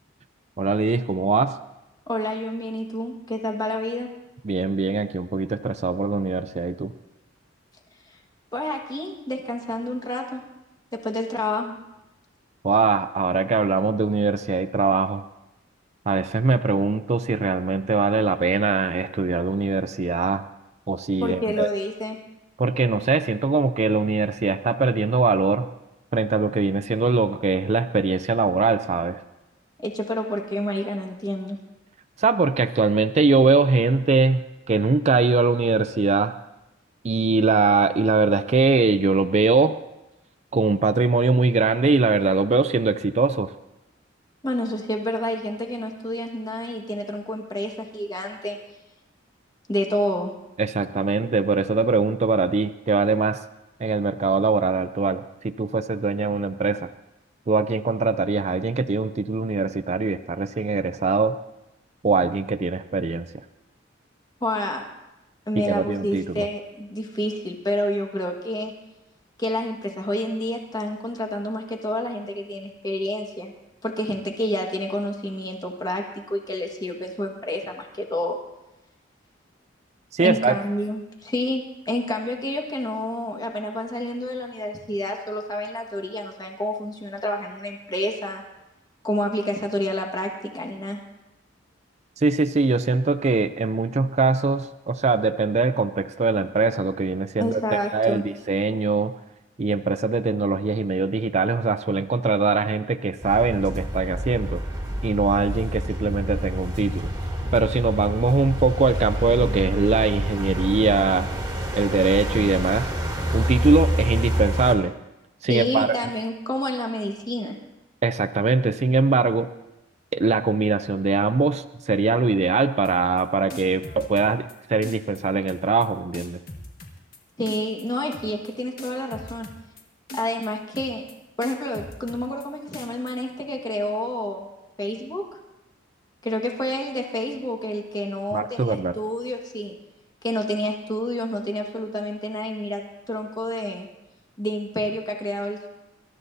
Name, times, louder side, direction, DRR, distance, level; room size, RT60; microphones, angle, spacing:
voice 1, 0.6-1.6 4.4-6.9 12.6-15.2 16.1-20.4 20.9-21.7 22.6-25.7 26.1-29.2 32.2-34.4 34.7-36.3 37.0-39.8 40.5-43.5 50.6-53.4 53.8-56.9 57.5-61.4 62.0-63.3 65.5-66.5 80.1-80.5 92.2-97.6 97.9-99.1 99.6-104.6 105.0-107.1 107.5-111.3 111.7-112.9 113.3-114.9 115.4-116.0 118.0-119.5 120.1-126.4 138.3-139.0, right 4 dB, 35° right, 11 dB, 0.4 m, -22 dB
voice 2, 2.1-4.1 8.5-10.4 10.9-11.7 21.2-22.2 29.8-31.6 44.4-48.6 49.7-50.3 64.4-64.8 65.5-68.7 69.4-73.5 73.8-78.4 80.2-88.4 89.0-91.0 97.4-98.2 115.5-117.6 127.4-129.5 130.2-131.0 131.4-134.5 134.8-135.2 136.2-139.7 140.2-142.8 143.1-143.9 144.4-145.7, left 1 dB, 20° left, 3 dB, 1.6 m, -28 dB
sound 1, 103.2-114.7, equal, 20° right, 2.1 m, -27 dB
sound 2, 122.8-123.2 123.5-124.5 124.8-125.2 125.5-125.9 126.1-127.2 127.5-127.8 128.1-128.5 128.8-129.8 130.1-130.5 130.8-131.1 131.4-132.5 132.7-133.1, left 1 dB, 50° left, 1.7 m, -40 dB
26.0 x 13.5 x 2.7 m, 0.96 s
head